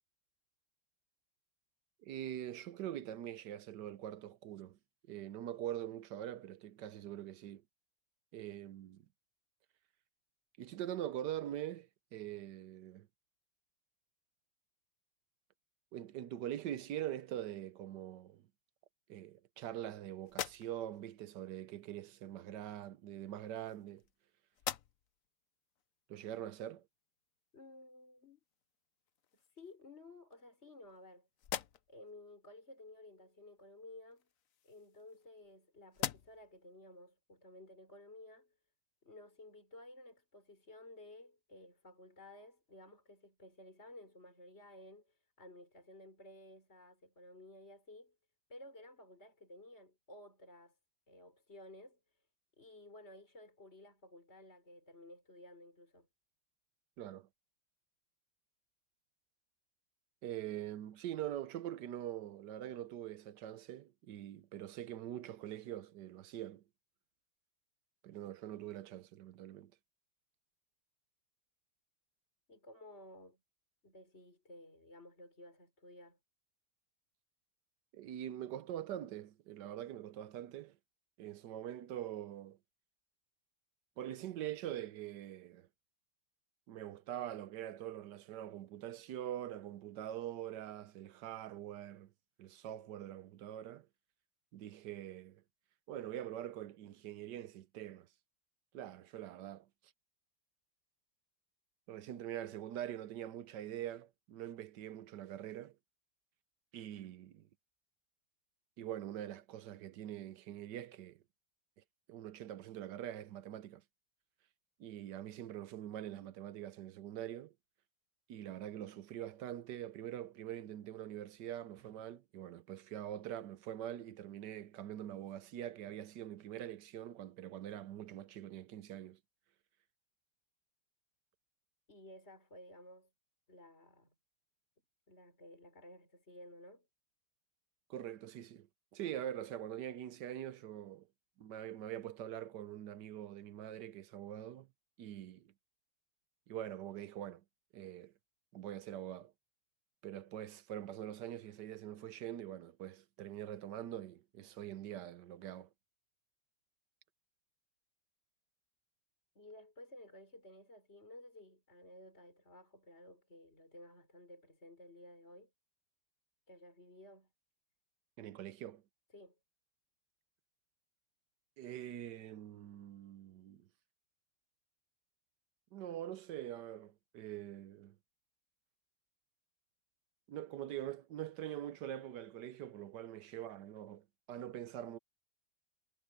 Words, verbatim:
Eh, yo creo que también llegué a hacer lo del cuarto oscuro. Eh, no me acuerdo mucho ahora, pero estoy casi seguro que sí. Eh, y estoy tratando de acordarme. eh, en, en tu colegio hicieron esto de como eh, charlas de vocación, ¿viste? Sobre qué querías hacer más grande, de más grande. ¿Lo llegaron a hacer? Mm, sí, no, o sea, sí, no, a ver. En mi colegio tenía orientación en economía, entonces la profesora que teníamos justamente en economía nos invitó a ir a una exposición de eh, facultades, digamos que se especializaban en su mayoría en administración de empresas, economía y así, pero que eran facultades que tenían otras eh, opciones. Y bueno, ahí yo descubrí la facultad en la que terminé estudiando incluso. Claro. Eh, sí, no, no, yo porque no, la verdad que no tuve esa chance, y, pero sé que muchos colegios eh, lo hacían, pero no, yo no tuve la chance, lamentablemente. ¿Y cómo decidiste, digamos, lo que ibas a estudiar? Y me costó bastante, eh, la verdad que me costó bastante. En su momento, por el simple hecho de que me gustaba lo que era todo lo relacionado a computación, a computadoras, el hardware, el software de la computadora, dije, bueno, voy a probar con ingeniería en sistemas. Claro, yo la verdad, recién terminé el secundario, no tenía mucha idea, no investigué mucho la carrera. Y, y bueno, una de las cosas que tiene ingeniería es que es- un ochenta por ciento de la carrera es matemáticas. Y a mí siempre me fue muy mal en las matemáticas en el secundario. Y la verdad que lo sufrí bastante. Primero, primero intenté una universidad, me fue mal. Y bueno, después fui a otra, me fue mal. Y terminé cambiándome a abogacía, que había sido mi primera elección, cuan- pero cuando era mucho más chico, tenía quince años. Y esa fue, digamos, la, la, que, la carrera que estás siguiendo, ¿no? Correcto, sí, sí. Sí, a ver, o sea, cuando tenía quince años yo me, hab- me había puesto a hablar con un amigo de mi madre que es abogado. Y, y bueno, como que dije, bueno, eh, voy a ser abogado. Pero después fueron pasando los años y esa idea se me fue yendo y bueno, después terminé retomando y es hoy en día lo que hago. Y después en el colegio tenés así, no sé si anécdota de trabajo, pero algo que lo tengas bastante presente el día de hoy, que hayas vivido. En el colegio. Sí, Eh, mm, no, no sé, a ver. eh, no, como te digo, no, no extraño mucho la época del colegio, por lo cual me lleva a no, a no pensar mucho.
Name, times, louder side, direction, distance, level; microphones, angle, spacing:
voice 1, 2.0-4.8 5.1-7.6 8.3-9.1 10.6-13.1 15.9-18.5 19.1-24.0 26.1-26.8 57.0-57.3 60.2-66.6 68.0-69.7 77.9-80.8 81.2-82.6 84.0-85.7 86.7-92.1 92.4-93.9 94.5-95.4 95.9-98.1 98.7-99.7 101.9-105.7 106.7-107.5 108.8-111.2 112.1-113.8 114.8-117.5 118.3-129.2 137.9-141.1 141.4-144.7 145.0-145.5 146.5-147.4 147.7-148.1 148.5-149.3 150.0-155.7 168.2-168.8 171.6-173.7 175.7-178.0 180.3-185.0, right 12 dB, 70° right, 1.3 m, -44 dB
Throwing the notepad on to wood chair, 20.2-21.1 22.2-22.4 23.3-24.2 24.5-25.3 25.8-25.9 28.5-28.6 29.1-29.7 30.3-31.1 31.4-32.1 34.1-35.6 35.9-36.6, left 10 dB, 55° left, 1.0 m, -44 dB
voice 2, 27.5-28.4 29.3-31.3 31.9-34.3 34.6-38.5 39.0-48.2 48.5-50.8 51.1-52.0 52.6-56.1 72.5-73.4 73.8-76.2 131.9-133.1 133.5-134.1 135.1-136.9 159.3-165.5 166.5-167.3 169.1-169.4, left 1 dB, 35° left, 4.7 m, -55 dB
omnidirectional pair, 2.0 m